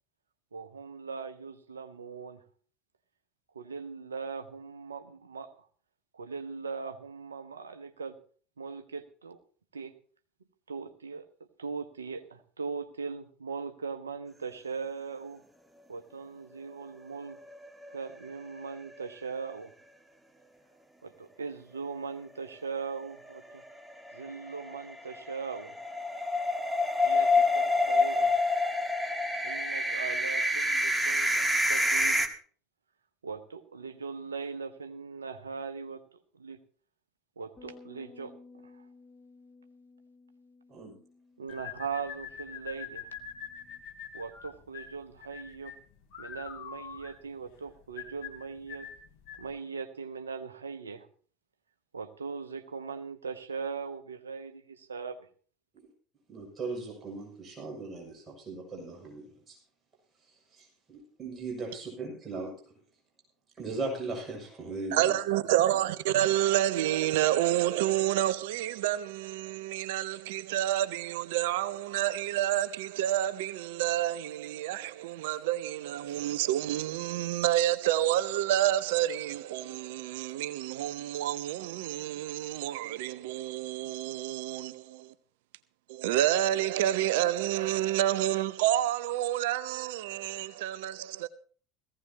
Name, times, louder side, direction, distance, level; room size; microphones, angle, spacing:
voice 1, 0.5-2.4 3.5-5.7 6.1-8.2 8.6-9.4 9.7-9.9 10.7-11.2 11.6-15.4 15.9-17.4 17.9-19.7 21.0-23.6 24.1-25.7 27.0-28.3 29.4-32.3 33.2-36.6 37.4-38.9 41.4-43.1 44.1-45.7 46.2-48.9 49.4-51.1 51.9-55.2, right 5 dB, 85° right, 1.1 m, -40 dB
sound 1, 17.3-18.2 18.6-18.7 19.0-19.1 23.2-32.3, left 2 dB, 5° right, 1.7 m, -27 dB
sound 2, 37.6-43.8, left 3 dB, 20° left, 3.9 m, -56 dB
sound 3, 41.5-49.5, left 8 dB, 60° left, 3.0 m, -44 dB
voice 2, 56.3-59.6 60.5-62.5 63.6-65.1, right 3 dB, 30° right, 6.6 m, -38 dB
voice 3, 64.9-85.1 85.9-91.3, right 13 dB, 70° right, 0.6 m, -29 dB
18.0 x 15.5 x 2.9 m
figure-of-eight pair, 70°, 0 cm